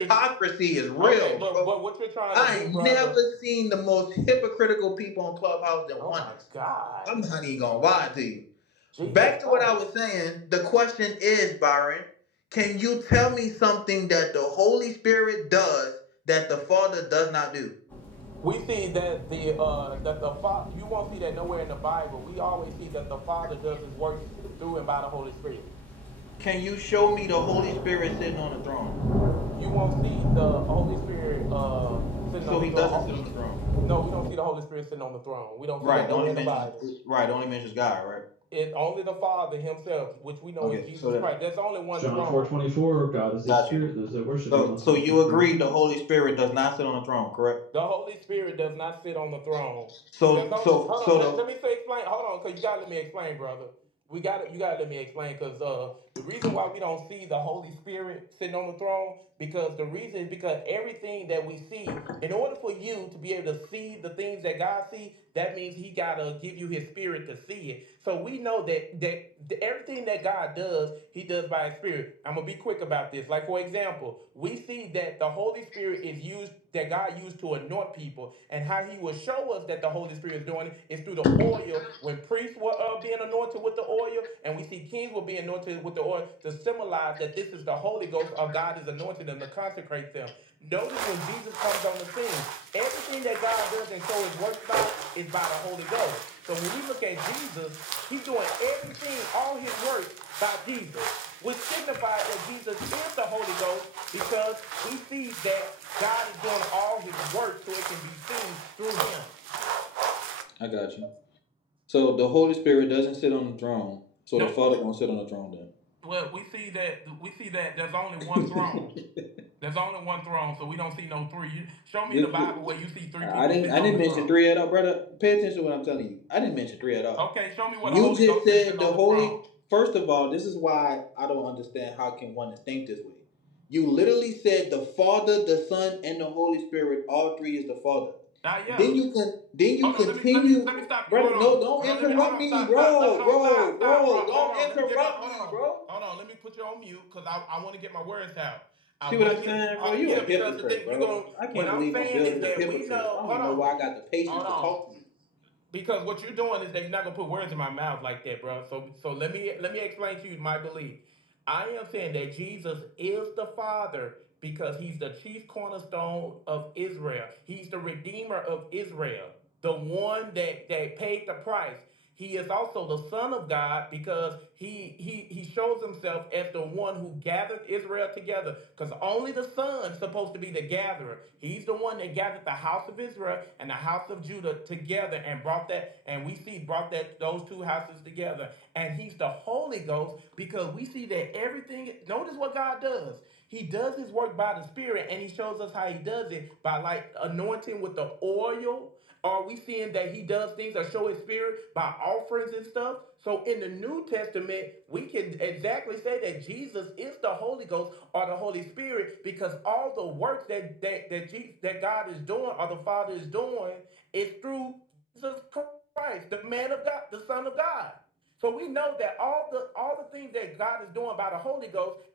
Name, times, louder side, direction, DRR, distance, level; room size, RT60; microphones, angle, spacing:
voice 1, 0.0-1.7 2.3-6.2 7.1-8.4 9.1-12.0 12.5-15.9 16.3-17.7 26.4-28.9 32.5-33.6 35.8-38.2 40.6-41.2 43.5-43.9 44.5-47.6 50.1-50.4 50.7-50.8 51.1-51.3 56.4-56.5 61.9-62.1 81.2-81.4 110.6-110.9 111.9-114.0 114.3-115.6 118.4-118.5 122.1-122.5 123.2-127.2 127.8-129.3 129.7-133.0 133.7-138.0 138.8-140.6 141.1-145.8 149.1-151.1 151.4-154.3 154.6-154.7, left 5 dB, 60° left, 6 dB, 0.8 m, -24 dB
voice 2, 1.0-3.1 6.0-7.1 8.9-9.8 18.4-24.2 24.6-25.7 29.6-32.0 32.3-33.0 33.8-36.8 38.5-42.5 47.7-49.9 50.3-53.7 54.1-55.9 56.2-59.1 59.4-67.8 68.0-69.2 69.6-70.9 71.1-92.4 92.7-94.9 95.2-96.2 96.5-97.7 98.1-100.0 100.4-101.1 101.4-103.8 104.1-104.6 104.8-105.7 106.0-109.3 111.0-111.1 114.3-114.5 116.0-118.9 119.6-124.3 127.2-128.4 128.8-129.4 138.4-138.9 139.8-141.5 141.8-145.6 145.9-148.6 149.0-151.2 151.5-153.7 154.3-154.7 155.7-160.9 161.5-164.1 164.4-169.3 169.6-171.7 172.2-181.2 181.4-190.1 190.4-193.1 193.5-198.9 199.2-202.9 203.2-213.8 214.1-214.7 215.2-215.7 216.0-217.9 218.4-221.9, right 4 dB, 25° right, 7 dB, 0.7 m, -31 dB
sound 1, 17.9-34.3, equal, 10° left, 1.4 m, -32 dB
voice 3, 42.0-44.8 45.3-45.6, right 2 dB, 45° right, -4 dB, 1.2 m, -27 dB
Walking Raincoat Cloth Layer, 90.8-110.4, right 9 dB, 90° right, 0.5 m, -35 dB
4.2 x 3.9 x 2.8 m, 0.42 s
cardioid pair, 90°, 20 cm